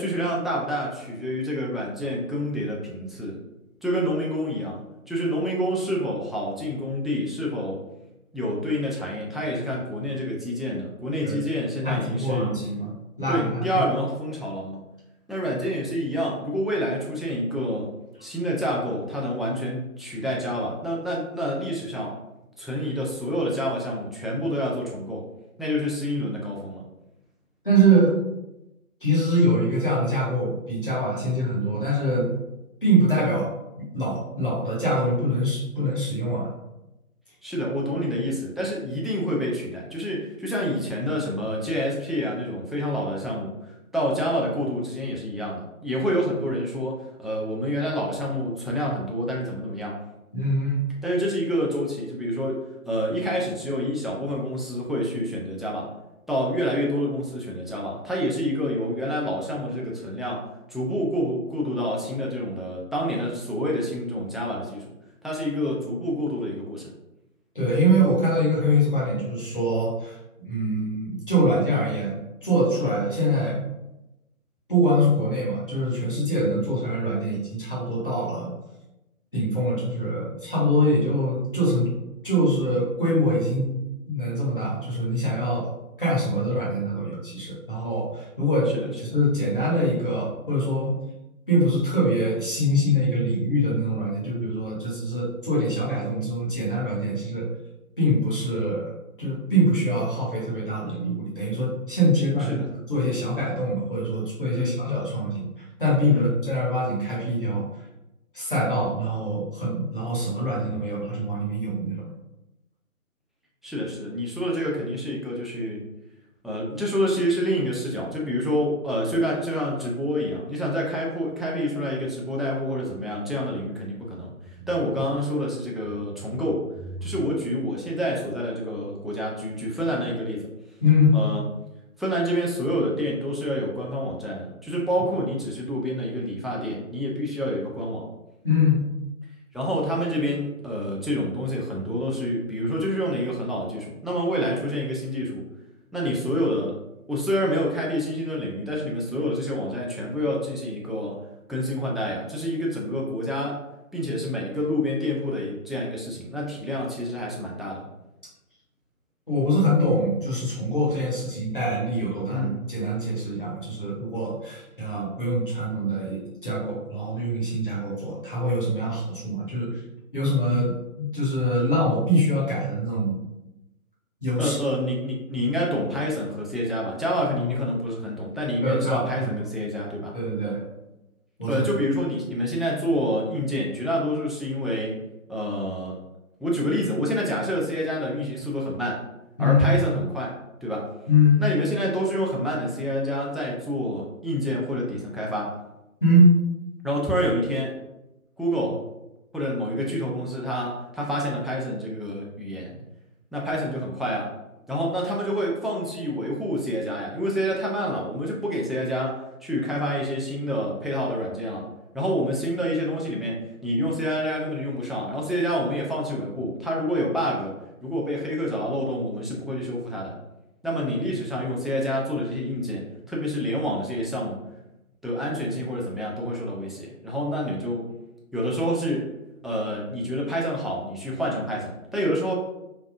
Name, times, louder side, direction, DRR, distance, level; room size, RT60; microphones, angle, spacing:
voice 1, 0.0-3.4 3.8-4.8 5.1-7.8 8.3-12.5 13.3-14.8 15.3-17.9 18.2-22.2 22.6-25.2 25.6-26.8 37.4-43.5 43.9-50.0 51.0-52.6 52.9-55.9 56.3-60.4 60.7-64.8 65.2-66.9 88.7-88.9 102.5-102.7 104.5-104.8 106.1-106.3 113.6-115.9 116.4-124.3 124.7-126.6 127.0-130.4 131.1-131.4 132.0-138.1 139.5-145.4 145.9-146.7 147.1-151.2 151.5-153.6 153.9-157.8 162.3-162.5 174.4-180.1 181.5-185.0 185.3-186.0 186.4-189.0 189.4-190.3 190.6-190.9 191.4-195.5 196.8-197.7 198.4-198.8 199.3-202.8 203.3-204.3 204.7-211.7 211.9-217.5 217.8-220.1 220.6-224.4 225.0-227.9 228.3-229.1 229.4-232.3, equal, ahead, -4 dB, 0.4 m, -27 dB
voice 2, 11.8-13.8 27.6-28.1 29.0-32.3 32.8-33.5 33.8-36.5 50.3-50.8 67.5-73.6 74.7-78.5 79.3-81.9 82.2-83.7 84.1-85.7 86.0-88.7 89.0-90.9 91.5-97.5 98.0-98.9 99.2-102.6 102.9-105.5 105.8-107.6 108.3-112.1 124.6-125.0 130.8-131.2 138.4-138.8 159.3-169.7 170.1-173.2 174.2-174.6 177.3-177.5 178.6-179.3 180.1-180.6 181.4-181.6 189.4-189.6 191.1-191.4 196.0-196.4, equal, 40° left, -7 dB, 1.0 m, -24 dB
3.4 x 2.2 x 2.4 m, 0.93 s
figure-of-eight pair, 165°, 43 cm